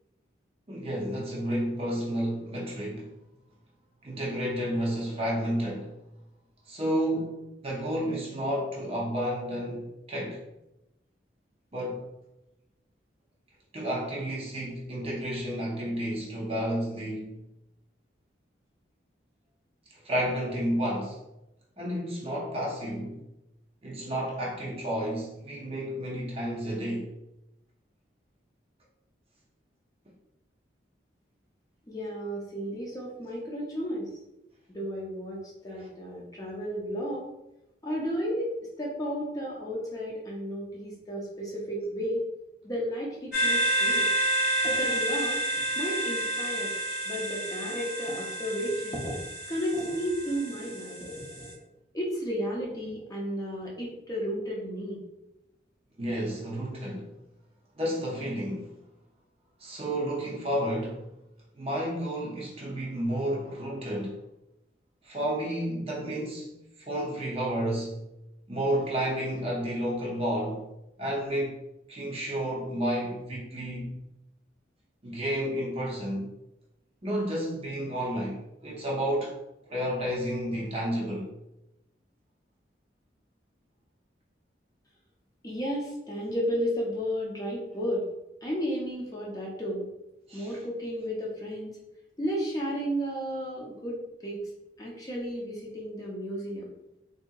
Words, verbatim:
Yes, that's a great personal metric. Integrated versus fragmented. So the goal is not to abandon tech, but to actively seek integration activities to balance the fragmenting ones. And it's not passive, it's not active choice. We make many times a day. Yeah, a series of micro joys. Do I watch that uh, travel vlog or do I step out uh, outside and notice the specific way the light hit my skin? The vlog might inspire, but the direct uh, observation connects me to my life. It's reality and uh, it rooted me. Yes, rooted. That's the feeling. So, looking forward, my goal is to be more rooted. For me, that means phone free hours, more climbing at the local wall, and making sure my weekly game in person, not just being online. It's about prioritizing the tangible. Yes, tangible is the word, right word. I'm aiming for that too. More cooking with the friends, less sharing uh, good pics, actually visiting the museum.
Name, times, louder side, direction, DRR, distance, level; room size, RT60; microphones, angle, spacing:
voice 1, 0.7-3.1 4.0-5.9 6.7-10.4 11.7-12.1 13.7-17.4 20.0-21.2 21.8-23.3 23.8-27.1 35.8-35.9 56.0-57.1 57.7-58.8 59.6-61.1 61.5-64.2 65.0-68.0 68.5-70.7 71.0-71.6 71.9-73.9 75.0-76.3 77.0-79.4 79.7-81.3 90.3-90.6, equal, 30° right, -3 dB, 0.7 m, -31 dB
voice 2, 31.9-34.1 34.7-37.3 37.8-38.5 38.8-42.2 42.6-44.1 44.6-45.4 45.8-46.7 47.1-49.1 49.5-51.7 51.9-55.0 85.4-88.0 88.4-89.9 90.3-91.7 92.2-94.4 94.8-96.7, equal, 20° left, -3 dB, 0.6 m, -33 dB
sound 1, 43.3-51.5, right 1 dB, 5° right, 1.0 m, -30 dB
3.7 x 2.7 x 2.3 m, 0.91 s
head